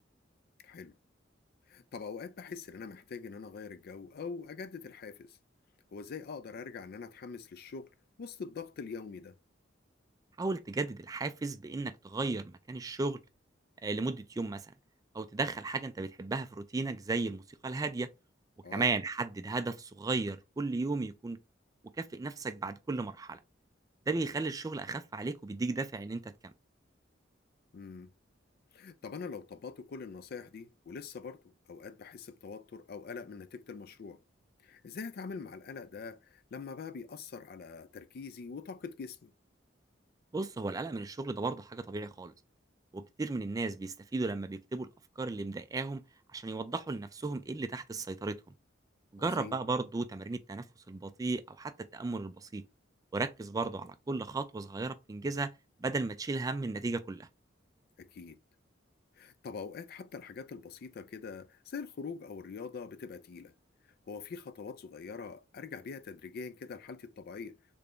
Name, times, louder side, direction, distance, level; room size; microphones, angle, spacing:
voice 1, 0.6-1.0 1.7-5.4 5.9-9.4 18.6-18.9 27.7-28.1 28.7-34.2 34.6-39.3 49.2-49.6 58.0-58.4 59.2-63.5 64.1-67.6, left 5 dB, 55° left, 0.4 m, -44 dB
voice 2, 10.4-13.2 13.8-14.7 15.1-18.1 18.7-21.4 22.0-23.4 24.1-26.5 40.3-42.3 42.9-44.9 45.2-46.0 46.3-48.4 49.1-52.6 53.1-55.5 55.8-57.3, right 3 dB, 20° right, 0.3 m, -35 dB
3.3 x 2.5 x 3.4 m
head